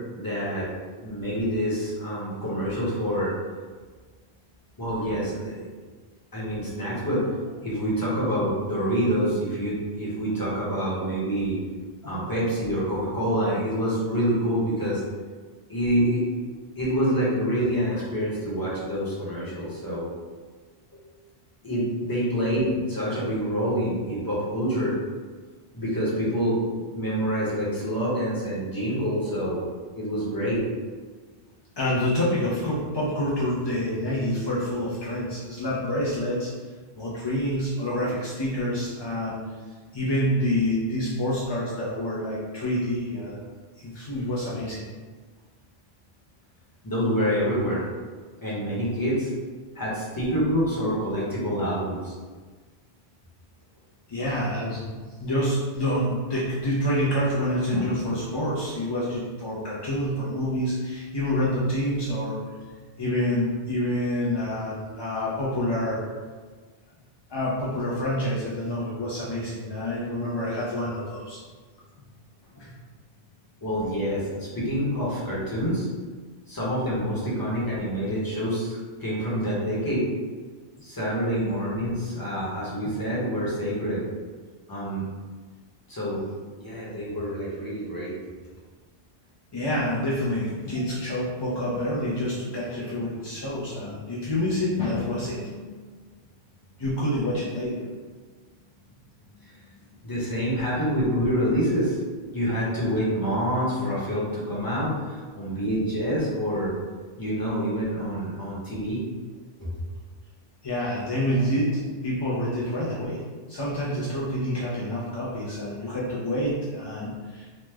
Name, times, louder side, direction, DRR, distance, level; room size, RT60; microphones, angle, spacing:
voice 1, 0.1-0.7 1.0-3.3 4.8-5.7 6.3-7.2 7.6-11.6 12.0-15.0 15.7-16.3 16.8-20.1 20.9-21.0 21.6-24.9 25.7-26.6 26.9-29.6 30.0-30.7 46.8-47.8 48.4-49.3 49.7-52.1 73.6-75.9 76.5-80.0 80.8-84.0 84.7-85.0 85.9-86.2 86.6-88.1 100.0-102.0 102.3-106.7 107.2-109.0 109.6-109.7, equal, 20° left, -7 dB, 0.8 m, -27 dB
voice 2, 31.8-36.5 37.0-39.4 39.9-43.4 43.8-44.9 54.1-54.9 55.2-62.4 63.0-66.1 67.3-71.4 72.5-72.7 82.8-82.9 89.5-95.6 96.8-97.8 110.6-113.2 113.5-117.5, left 1 dB, 45° left, -7 dB, 0.3 m, -27 dB
3.1 x 2.0 x 3.3 m, 1.4 s
omnidirectional pair, 1.1 m